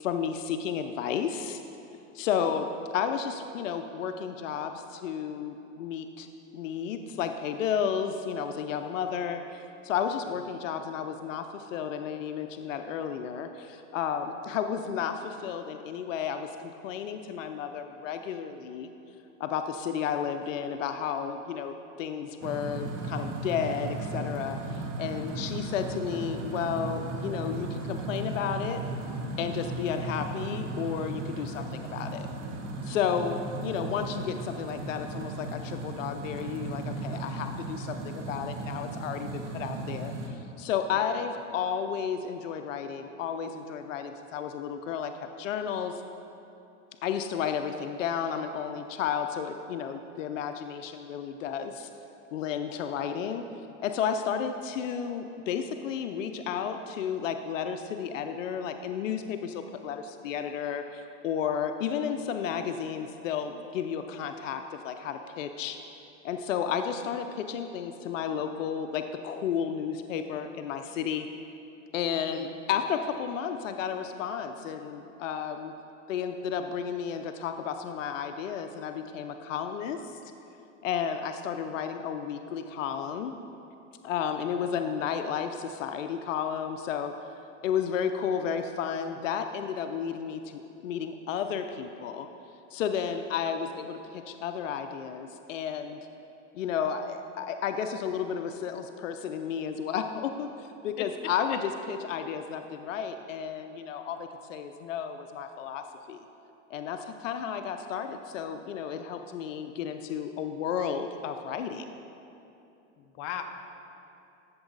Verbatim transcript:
from me seeking advice. So I was just, you know, working jobs to meet needs, like pay bills. You know, I was a young mother. So I was just working jobs and I was not fulfilled. And then you mentioned that earlier. Um, I was not fulfilled in any way. I was complaining to my mother regularly about the city I lived in, about how, you know, things were kind of dead, et cetera. And she said to me, well, you know, you can complain about it and just be unhappy, or you can do something about it. So, you know, once you get something like that, it's almost like I triple dog dare you, like, okay, I have to do something about it. Now it's already been put out there. So I've always enjoyed writing, always enjoyed writing since I was a little girl. I kept journals. I used to write everything down. I'm an only child, so, it, you know, the imagination really does lend to writing. And so I started to basically reach out to like letters to the editor, like in newspapers they'll put letters to the editor, or even in some magazines they'll give you a contact of like how to pitch. And so I just started pitching things to my local, like the cool newspaper in my city. And after a couple months I got a response, and um, they ended up bringing me in to talk about some of my ideas, and I became a columnist. And I started writing a weekly column, um, and it was a Nightlife Society column, so it was very cool, very fun. That ended up leading me to meeting other people, so then I was able to pitch other ideas, and, you know, I, I guess there's a little bit of a salesperson in me as well, because I would just pitch ideas left and right, and, you know, all they could say is no was my philosophy. And that's kind of how I got started. So, you know, it helped me get into a world of writing. Wow.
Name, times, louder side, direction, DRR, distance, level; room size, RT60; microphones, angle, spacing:
voice 1, 0.0-1.6 2.1-6.3 6.5-18.9 19.4-28.8 29.4-32.3 32.8-46.0 47.0-51.9 52.3-53.5 53.8-65.8 66.2-71.3 71.9-75.7 76.1-80.1 80.8-83.4 84.0-87.2 87.6-92.3 92.7-96.0 96.5-106.3 106.7-111.8, left 7 dB, 90° left, 7 dB, 0.6 m, -32 dB
sound 1, 22.4-40.3, right 2 dB, 45° right, 1.5 m, -36 dB
voice 2, 40.9-41.3 72.1-72.5 84.5-84.9 101.0-101.1 113.0-113.4, left 10 dB, 50° left, 5 dB, 1.0 m, -40 dB
13.5 x 7.0 x 3.9 m, 2.8 s
supercardioid pair, 120°, 37 cm